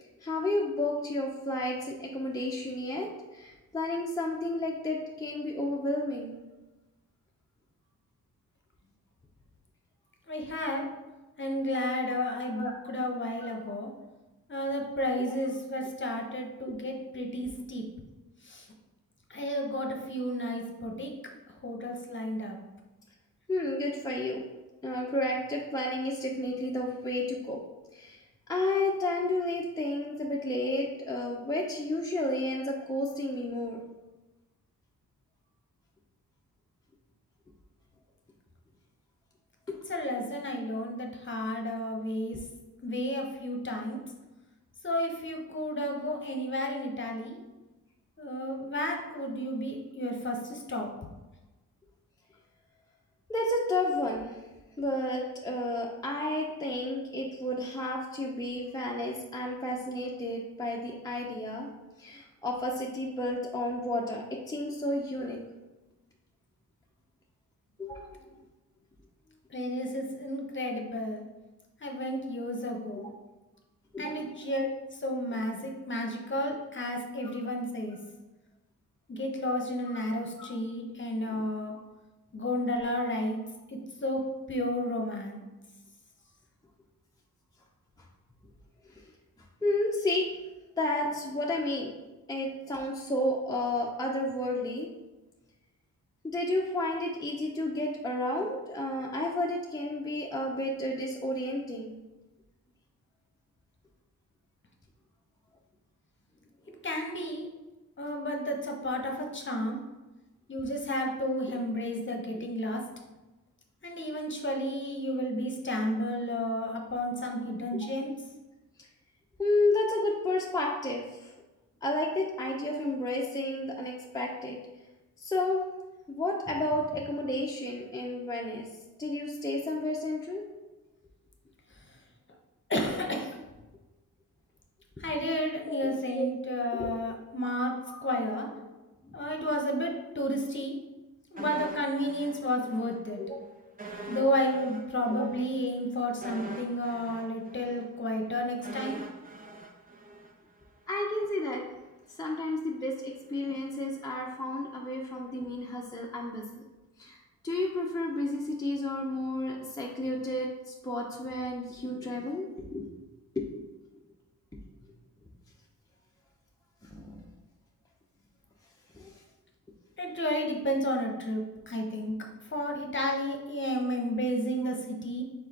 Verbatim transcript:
Have you booked your flights and accommodation yet? Planning something like that can be overwhelming. I have. I'm glad uh, I booked a while ago. Uh, the prices were started to get pretty steep. I have got a few nice boutique hotels lined up. Hmm, good for you. Uh, proactive planning is definitely the way to go. I tend to leave things a bit late, uh, which usually ends up costing me more. It's a lesson I learned that hard uh, ways way a few times. So if you could uh, go anywhere in Italy, uh, where would you be your first stop? That's a tough one, but uh, I think it would have to be Venice. I'm fascinated by the idea of a city built on water. It seems so unique. Venice is incredible. I went years ago, and it's just so magic, magical as everyone says. Get lost in a narrow street and uh, gondola rides. It's so pure romance. Hmm, see, that's what I mean. It sounds so uh, otherworldly. Did you find it easy to get around? Uh, I've heard it can be a bit uh, disorienting. It can be, uh, but that's a part of a charm. You just have to embrace the getting lost, and eventually you will be stumble uh, upon some hidden gems. Hmm, that's a good perspective. I like that idea of embracing the unexpected. So, what about accommodation in Venice? Did you stay somewhere central? I did near Saint uh, Mark's Square. Uh, it was a bit touristy, but the convenience was worth it. Though I would probably aim for something a little quieter next time. I can see that. Sometimes the best experiences are found away from the main hustle and bustle. Do you prefer busy cities or more secluded spots where you travel? It really depends on a trip, I think. For Italy, I am embracing the city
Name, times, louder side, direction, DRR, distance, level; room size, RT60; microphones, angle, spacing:
voice 1, 0.2-6.4 12.2-12.8 23.5-24.4 24.8-27.6 27.9-28.2 28.5-33.8 39.7-39.8 53.3-54.4 54.8-61.7 62.0-65.4 67.8-68.3 73.0-73.1 73.9-74.4 77.2-77.3 80.4-80.5 81.3-81.5 88.9-89.1 89.6-90.3 90.8-91.9 92.3-94.9 96.2-101.9 117.7-117.9 118.8-118.9 119.4-121.3 121.8-124.6 125.2-125.6 126.1-128.7 129.0-130.5 135.7-137.0 137.8-137.9 143.2-143.4 144.2-144.4 145.1-145.3 150.9-151.6 152.1-156.4 157.0-160.5 160.8-162.9 163.4-163.6 166.9-167.2 168.9-169.1, left 1 dB, 10° left, -2 dB, 0.7 m, -32 dB
voice 2, 10.3-10.9 11.4-13.9 14.5-17.8 18.4-18.7 19.3-21.1 21.6-22.6 39.9-42.4 42.8-44.0 44.8-47.4 48.2-50.9 69.5-71.2 71.8-73.1 74.0-74.7 75.0-78.0 79.1-81.7 82.3-83.4 84.0-84.2 84.5-85.4 106.8-107.5 108.0-109.8 110.5-112.8 113.8-118.1 132.7-133.4 135.0-137.7 138.0-138.5 139.1-140.8 141.3-143.2 144.1-149.0 170.0-172.1 172.5-175.2, equal, 30° left, 2 dB, 1.0 m, -32 dB
sound 1, 141.4-143.0 143.3-143.4 143.8-150.9 151.2-151.3, right 2 dB, 25° right, 0.8 m, -44 dB
4.8 x 3.8 x 2.9 m, 1.1 s
supercardioid pair, 45°, 37 cm